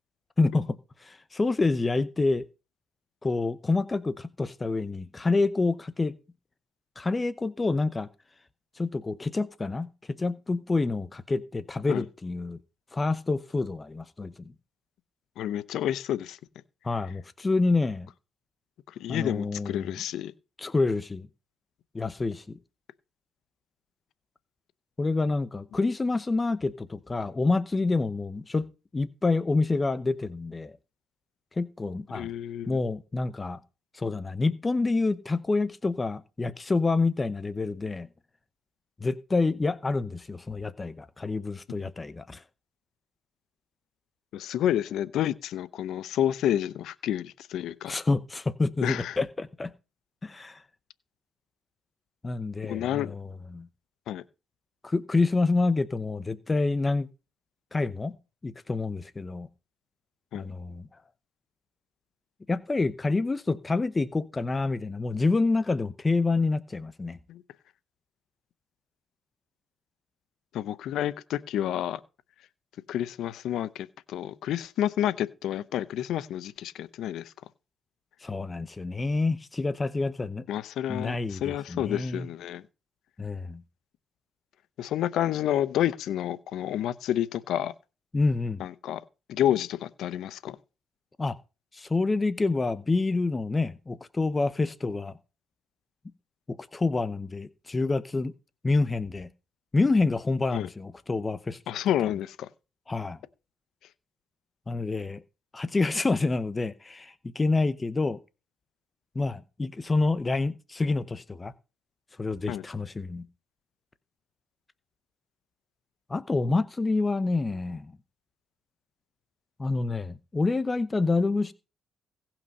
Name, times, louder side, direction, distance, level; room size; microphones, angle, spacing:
voice 1, 0.4-0.8 1.0-2.5 3.2-6.2 7.0-8.1 8.8-12.6 12.9-14.3 16.8-18.1 19.1-20.0 20.6-21.3 21.9-22.6 25.0-30.7 31.6-32.3 32.7-33.6 33.9-38.1 39.0-42.4 47.9-49.7 50.2-50.6 52.2-53.7 54.8-57.1 57.7-58.2 58.4-59.5 60.3-60.9 62.5-67.2 78.2-80.4 80.9-82.3 83.2-83.6 88.1-88.7 91.2-91.4 91.7-95.2 96.5-98.3 98.6-99.3 99.7-101.6 102.9-103.2 104.7-105.2 105.5-108.2 109.1-111.5 112.2-113.3 116.1-117.9 119.6-121.5, left 3 dB, 25° left, 0.7 m, -27 dB
voice 2, 15.4-16.4 19.0-20.3 32.1-32.8 44.3-48.0 48.8-49.2 52.6-53.1 54.1-54.2 60.3-60.5 67.3-67.4 70.5-72.0 72.9-77.3 80.5-82.6 84.8-87.7 88.6-89.0 89.3-90.6 100.5-100.7 101.7-102.5 112.5-112.6, left 11 dB, 80° left, 0.7 m, -29 dB
17.0 x 5.9 x 5.4 m
cardioid pair, 90°, 0 cm